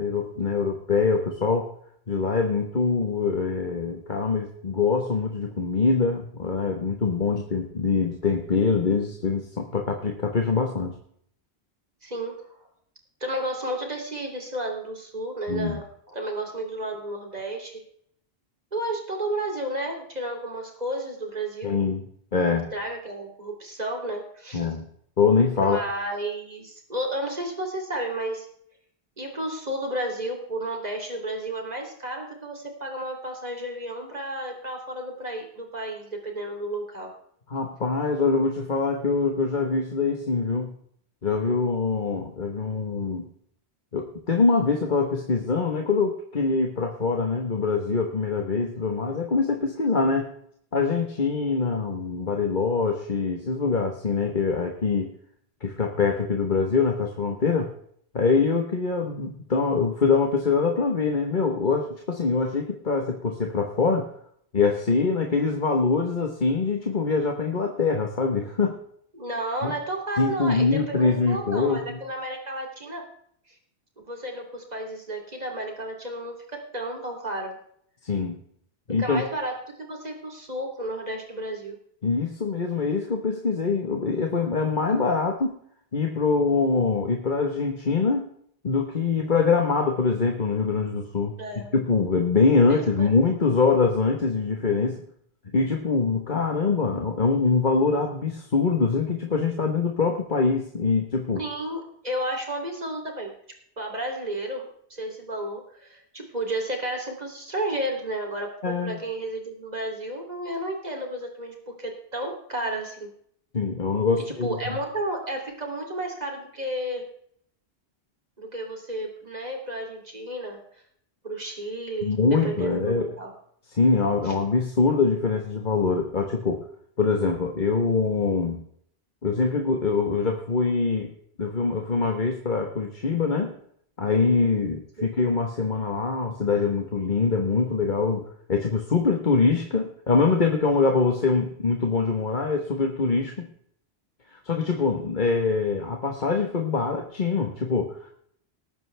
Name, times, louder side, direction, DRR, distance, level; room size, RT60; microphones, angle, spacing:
voice 1, 0.0-1.7 2.1-11.0 15.5-15.8 21.6-22.1 22.3-22.7 24.5-24.9 25.2-25.8 37.5-40.7 41.2-43.3 43.9-50.3 50.7-55.1 55.6-57.7 58.1-64.1 64.5-68.8 69.6-69.7 70.2-72.0 78.0-78.4 78.9-79.2 82.0-85.6 85.9-88.3 88.6-91.4 91.7-95.0 95.5-101.4 108.6-109.0 113.5-114.8 122.0-123.1 123.7-126.6 127.0-128.6 129.2-131.1 131.4-133.5 134.0-143.5 144.3-148.1, left 4 dB, 50° left, 3 dB, 1.5 m, -24 dB
voice 2, 12.0-12.4 13.2-17.8 18.7-21.7 22.7-24.7 25.6-28.5 29.2-37.1 69.1-73.0 74.1-77.6 79.0-81.8 91.4-91.7 92.7-93.1 101.4-103.3 103.8-113.1 114.3-117.1 118.4-120.6 121.2-123.3 135.0-135.1, right 1 dB, 40° right, 1 dB, 3.3 m, -32 dB
19.5 x 9.5 x 3.4 m, 0.65 s
omnidirectional pair, 1.1 m